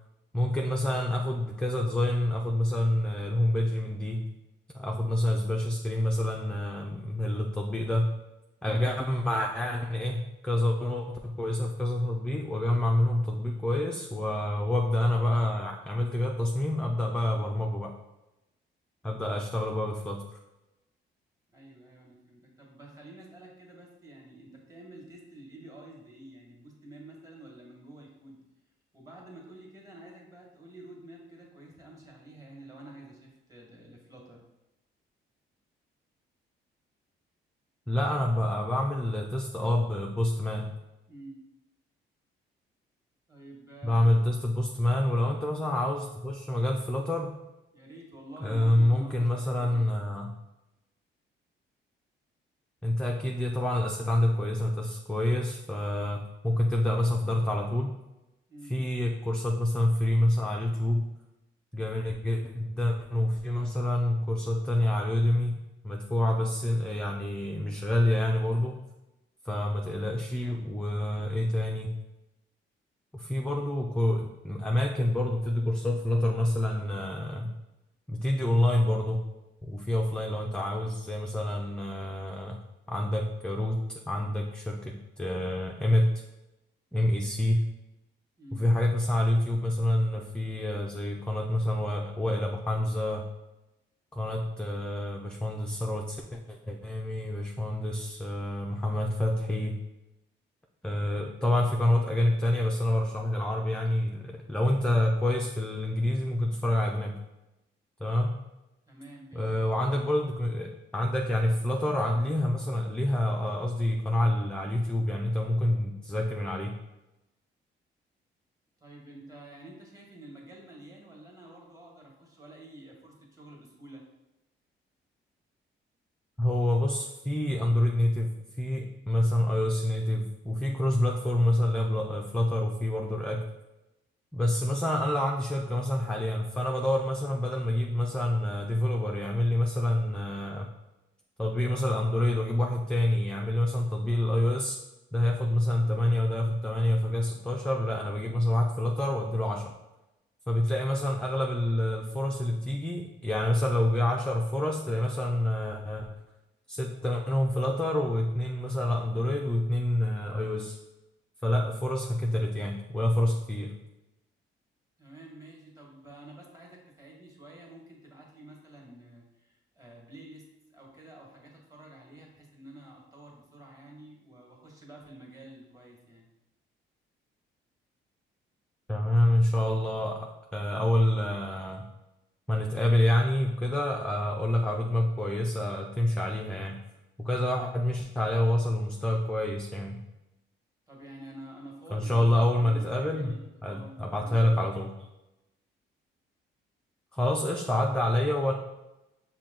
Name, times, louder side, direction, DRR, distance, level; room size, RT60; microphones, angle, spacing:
voice 1, 0.3-4.2 4.7-8.1 8.6-17.9 19.0-20.4 37.9-40.7 43.8-47.4 48.4-50.3 52.8-58.0 58.7-61.0 61.7-65.5 65.8-68.8 69.4-71.9 73.1-77.5 78.1-79.2 79.6-82.6 82.9-86.1 86.9-87.6 88.5-93.3 94.1-99.8 100.8-107.2 108.0-108.4 109.3-116.7 126.4-133.4 134.3-140.7 141.4-144.8 145.1-149.7 150.5-156.1 156.7-160.8 161.4-163.7 178.9-181.8 182.5-186.8 187.2-190.0 191.9-193.3 193.6-195.1 197.1-198.5, left 1 dB, 5° left, 1 dB, 0.4 m, -27 dB
voice 2, 21.5-28.4 28.9-34.4 41.1-41.4 43.3-44.1 47.7-50.0 58.5-58.8 88.4-88.6 108.9-109.9 118.8-124.0 165.0-176.3 190.9-194.6, right 1 dB, 15° right, -2 dB, 1.4 m, -49 dB
5.6 x 2.2 x 3.8 m, 0.97 s
cardioid pair, 90°, 20 cm